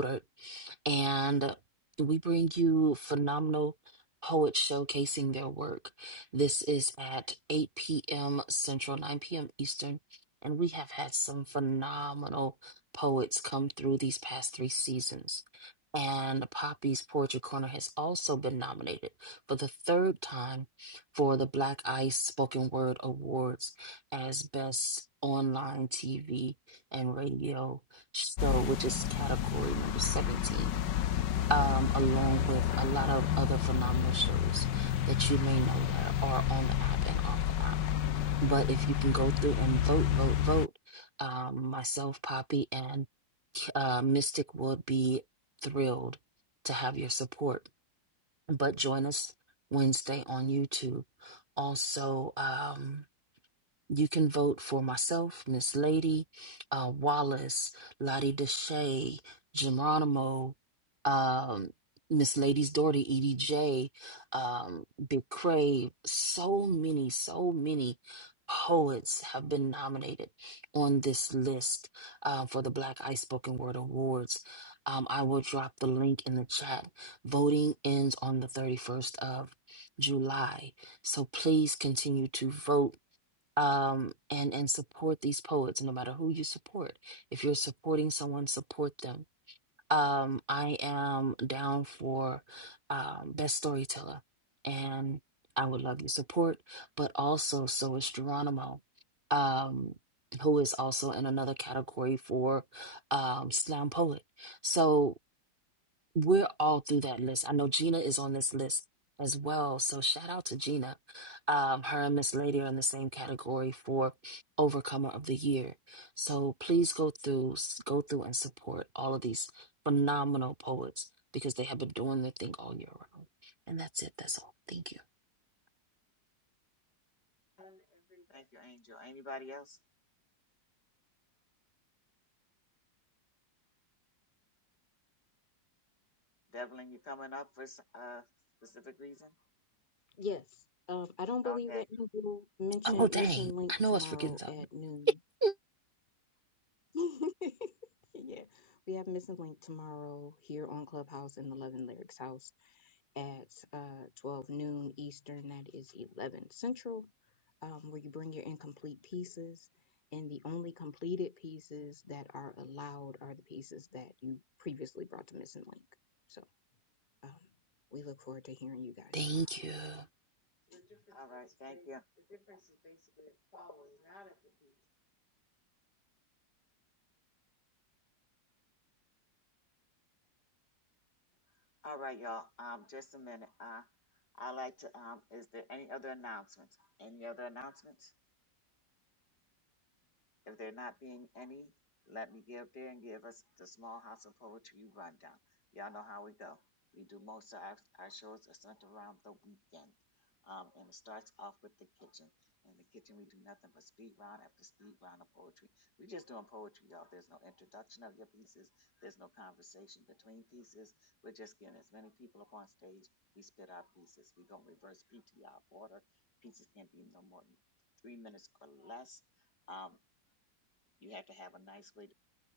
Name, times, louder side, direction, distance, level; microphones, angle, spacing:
voice 1, 0.0-1.6 2.0-3.7 4.2-10.0 10.4-30.7 31.5-37.8 38.4-43.1 43.5-45.2 45.6-46.2 46.6-47.6 48.5-49.3 49.7-53.0 53.9-60.5 61.0-61.7 62.1-83.0 83.6-89.6 89.9-94.2 94.6-95.2 95.6-98.8 99.3-99.9 100.3-105.1 106.1-108.8 109.2-125.0 142.8-144.7 145.4-145.5 169.1-170.1, right 2 dB, 30° right, 1.5 m, -32 dB
Ågotnes Terminal B format, 28.4-40.7, left 11 dB, 75° left, 1.7 m, -30 dB
voice 2, 127.6-129.8 136.5-138.3 138.6-139.3 141.4-141.9 170.7-174.7 181.8-183.9 184.4-188.1 190.5-191.7 192.1-195.4 195.7-196.6 196.9-199.9 200.4-202.3 202.6-213.1 213.4-216.0 216.4-217.6 218.0-219.2 219.7-220.0 221.0-222.1, left 2 dB, 60° left, 8.4 m, -49 dB
voice 3, 140.2-140.6 140.9-145.1 146.9-147.7 148.1-157.1 157.6-159.7 160.1-165.8 166.3-166.5 167.2-167.4 167.9-169.4, left 5 dB, 30° left, 1.1 m, -41 dB
omnidirectional pair, 2.0 m